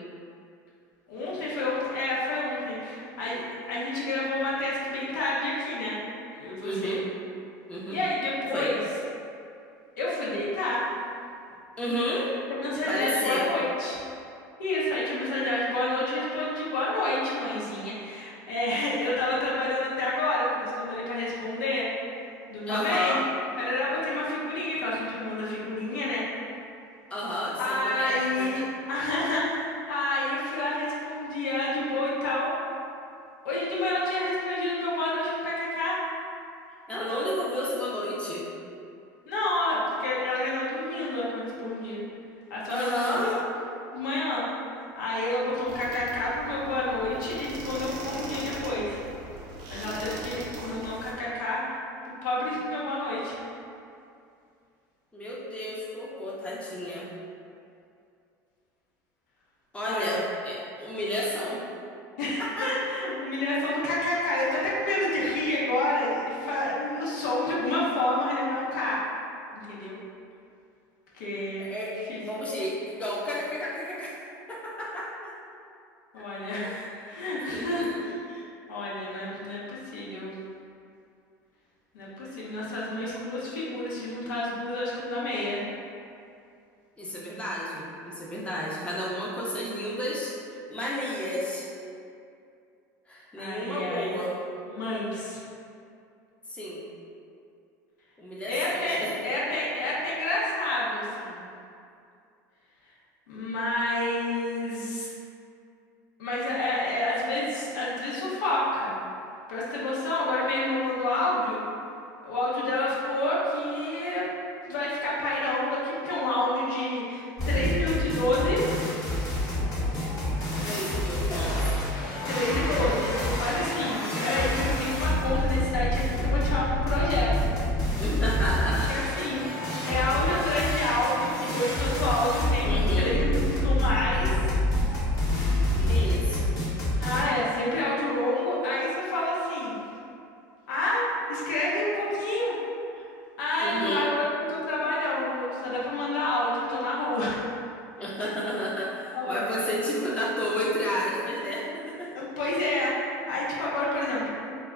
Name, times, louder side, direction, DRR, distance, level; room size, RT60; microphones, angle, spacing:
voice 1, 1.1-6.0 6.3-7.0 7.9-8.8 10.0-10.9 12.5-14.0 14.6-21.9 22.5-23.2 23.6-26.2 27.6-32.5 33.4-36.0 39.3-42.0 42.5-43.4 43.9-44.4 44.7-49.0 49.7-51.7 52.2-53.4 59.8-60.2 62.2-69.0 69.5-70.0 71.2-71.7 72.1-72.2 76.1-80.3 81.9-85.6 93.4-94.1 94.7-95.4 98.5-101.5 103.3-105.1 106.2-108.9 109.5-111.6 112.2-114.3 114.6-118.7 122.3-127.3 127.7-128.0 128.9-129.4 129.9-134.5 137.0-139.8 140.7-142.6 143.4-147.4 148.2-148.3 149.1-149.5 152.1-154.3, left 2 dB, 80° left, -6 dB, 0.6 m, -29 dB
voice 2, 6.6-7.1 7.7-8.0 8.5-8.7 11.8-12.3 12.9-13.5 22.7-23.2 27.1-28.7 36.9-38.5 42.7-43.3 55.1-57.1 59.7-61.6 62.4-62.7 71.3-74.2 74.5-75.3 76.2-76.3 76.6-78.0 87.0-90.3 90.7-91.7 93.1-94.3 96.5-96.8 98.2-99.1 120.6-121.9 128.0-128.9 132.6-133.2 135.8-136.7 143.0-143.1 143.6-144.1 148.0-152.1, equal, 10° left, -5 dB, 0.6 m, -31 dB
sound 1, 45.7-51.1, right 2 dB, 70° right, 0.5 m, -39 dB
sound 2, 117.4-137.2, left 1 dB, 35° left, 0.9 m, -27 dB
2.3 x 2.0 x 3.5 m, 2.5 s
hypercardioid pair, 80°, 10 cm